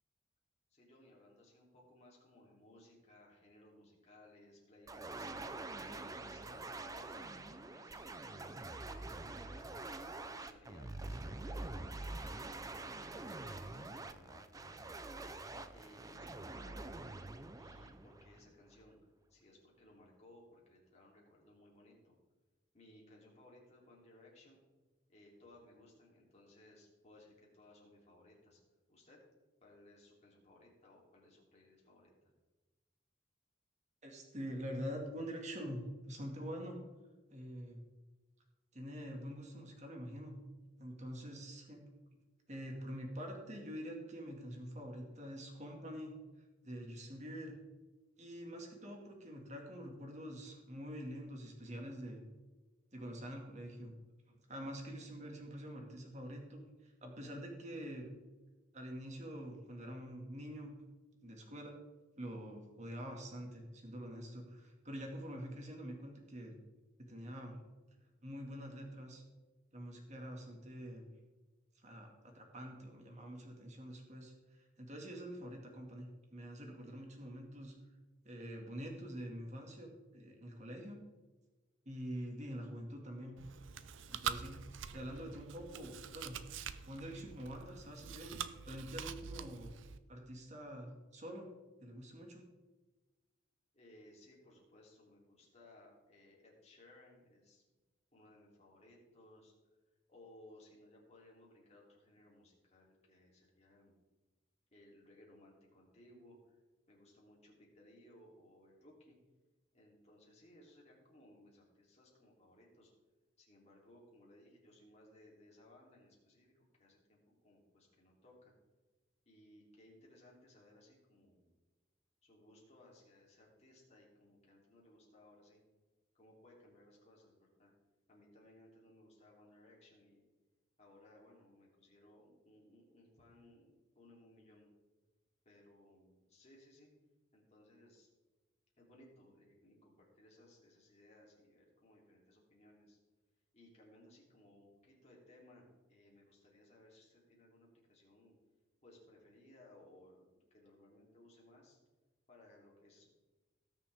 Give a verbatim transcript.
Sí, John, y hablando así un poco más como de música, géneros musicales, playlists y todo eso, eh, ¿qué tipo de música te gusta escuchar y por qué esa canción? Si es porque lo marcó, porque le trae un recuerdo muy bonito. Mi canción favorita es One Direction, eh, todas me gustan, entonces puedo decir que todas son mis favoritas. ¿Usted? ¿Cuál es su canción favorita o cuál es su playlist favorita? Este, la verdad, One Direction, bastante bueno. eh, Tiene buen gusto musical, me imagino. Entonces, sí, eh, por mi parte, yo diría que mi canción favorita es Company de Justin Bieber. Y más que todo porque me trae como recuerdos muy lindos y especiales de, de cuando estaba en el colegio. Además que Justin Bieber siempre ha sido mi artista favorito. A pesar de que al inicio, cuando era un niño de escuela, lo odiaba bastante, siéndolo honesto. Pero ya conforme fui creciendo me di cuenta que, que tenía muy buenas letras. La música era bastante ah, atrapante o me llamaba mucho la atención después. Entonces sí, esa es mi favorita, Company. Me hace recordar muchos momentos eh, bonitos de mi infancia eh, en el colegio y, di, en la juventud también. Entonces sí, y hablando de todo un poco, bueno, One Direction como banda está bastante bien. También tiene algún como artista solo que le guste mucho. Eh, sí, por supuesto, me gusta eh, Ed Sheeran, es uno de mis favoritos, o si no, ya podríamos brincar a otro género musical que sería el reggae romántico antiguo, me gusta mucho Big Daddy o, o el Rookie, entonces sí, esos serían como mis artistas como favoritos. Sin embargo, como le dije, yo soy más de, de esa banda en específico que hace tiempo como pues que no toca y qué interesante saber así como su gusto hacia ese artista y como que antes no le gustaba, ahora sí, cómo puede cambiar las cosas, ¿verdad? A mí también antes no me gustaba One Direction y ahora, bueno, me considero un, un- un fan uno en un millón, pero sí, sí, sí, entonces es bonito eh, y compartir esas, esas ideas y ver como diferentes opiniones. Y cambiando así como un poquito de tema, eh, me gustaría saber si usted tiene alguna aplicación pues preferida o que normalmente use más para lo que es escuchar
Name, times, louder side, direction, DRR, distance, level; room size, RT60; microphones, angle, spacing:
voice 1, 0.7-5.3 5.7-12.5 13.0-14.9 15.7-17.0 17.5-19.0 19.3-22.1 22.7-24.6 25.1-28.6 28.9-29.2 29.6-32.3 93.7-97.6 98.1-99.5 100.1-103.9 104.7-106.6 106.9-109.2 109.7-112.9 113.4-118.5 119.2-121.5 122.2-125.6 126.1-127.7 128.1-130.2 130.8-134.7 135.4-136.9 137.3-138.1 138.8-143.0 143.5-148.3 148.8-151.8 152.3-153.1, left 1 dB, 35° left, -3 dB, 3.2 m, -62 dB
sound 1, 4.9-18.7, right 2 dB, 20° right, 0.5 m, -46 dB
voice 2, 34.0-36.8 37.3-37.9 38.7-40.4 40.8-41.9 42.5-46.1 46.6-47.6 48.2-52.2 52.9-53.9 54.3-58.2 58.7-60.7 61.2-61.7 62.2-66.6 67.1-67.6 68.2-69.2 69.7-71.1 71.8-77.7 78.2-81.0 81.9-83.4 84.1-84.6 84.9-86.4 86.9-89.7 90.1-91.5 91.8-92.4, equal, 40° right, 2 dB, 2.0 m, -46 dB
Chewing mastication, 83.4-90.0, right 7 dB, 85° right, 0.6 m, -45 dB
18.5 x 6.8 x 3.5 m, 1.2 s
head